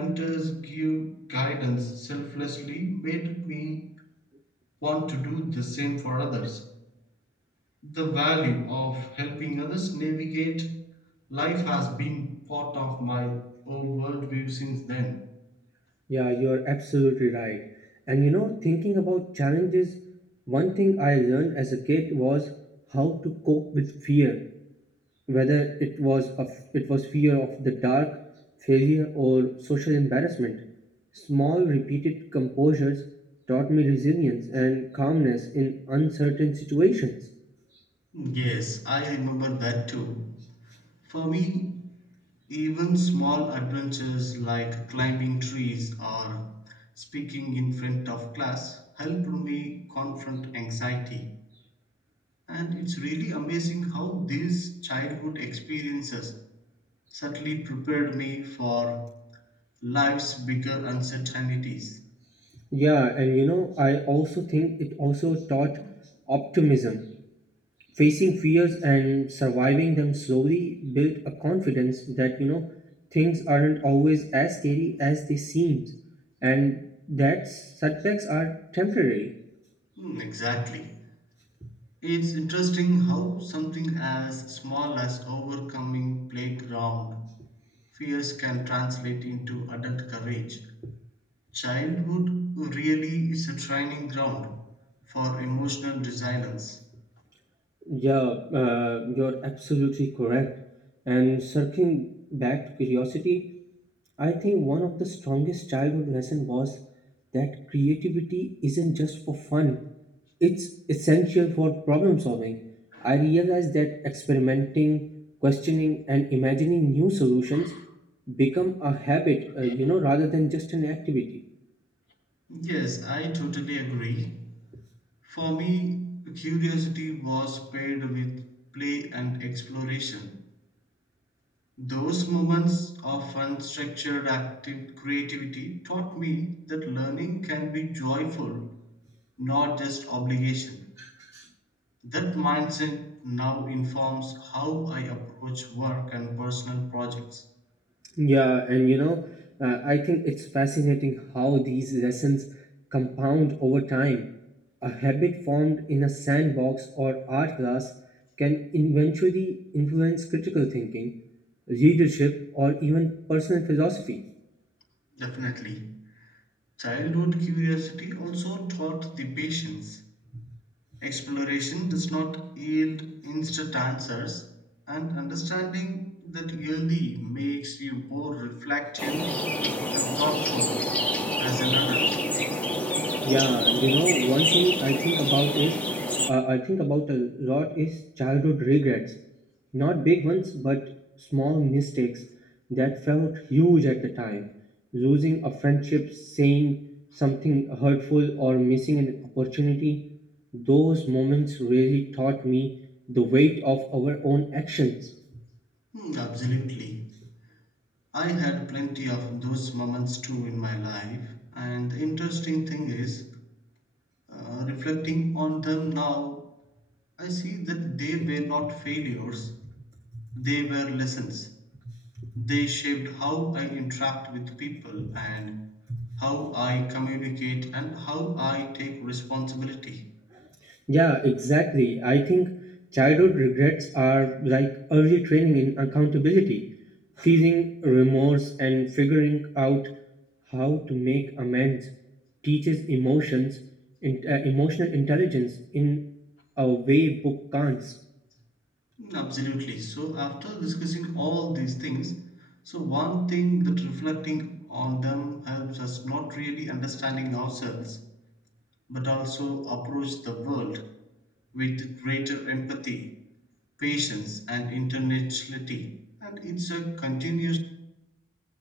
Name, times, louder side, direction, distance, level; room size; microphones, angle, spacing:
voice 1, 0.0-3.9 4.8-6.7 7.8-10.8 11.3-15.2 38.1-40.4 41.1-41.9 42.5-51.3 52.5-56.4 57.1-59.1 59.8-62.0 65.8-65.9 80.0-81.0 82.0-87.3 87.9-90.6 91.5-94.6 95.1-96.8 112.9-113.1 117.5-117.8 119.6-120.0 122.5-124.4 125.3-130.4 131.8-138.7 139.4-140.9 142.0-147.4 165.2-166.0 166.8-170.0 171.0-174.4 174.9-179.3 179.9-180.8 181.4-182.2 205.9-207.1 208.1-213.4 214.3-216.4 217.2-219.5 220.4-221.5 222.3-225.6 226.2-230.1 249.0-258.0 258.9-260.9 261.5-263.1 263.8-265.9 266.2-267.6, equal, 65° left, 2.9 m, -29 dB
voice 2, 16.1-17.6 18.1-19.9 20.5-22.5 22.9-24.4 25.3-28.1 28.6-30.6 31.1-33.0 33.5-37.1 62.7-65.7 66.3-67.0 67.9-71.1 71.4-72.6 73.1-75.8 76.4-76.8 77.1-79.3 81.6-81.7 90.8-90.9 97.9-100.5 101.1-102.0 102.3-103.4 104.2-106.8 107.3-109.8 110.4-112.6 113.0-115.0 115.4-117.7 118.3-121.2 141.0-141.5 148.2-149.2 149.6-152.4 152.9-154.2 154.8-157.9 158.4-161.1 161.7-164.2 183.2-185.8 186.3-189.1 189.7-190.8 191.2-192.2 192.7-194.4 194.9-196.8 197.1-200.0 200.5-202.7 203.1-205.1 220.3-220.4 221.9-222.4 225.0-225.1 225.9-226.1 230.6-232.5 232.9-236.6 237.2-239.8 240.5-241.9 242.4-243.6 244.0-246.0 246.6-248.0, right 1 dB, 15° right, 0.8 m, -24 dB
sound 1, 179.0-186.3, equal, 5° left, 0.5 m, -26 dB
21.0 x 8.7 x 3.0 m
head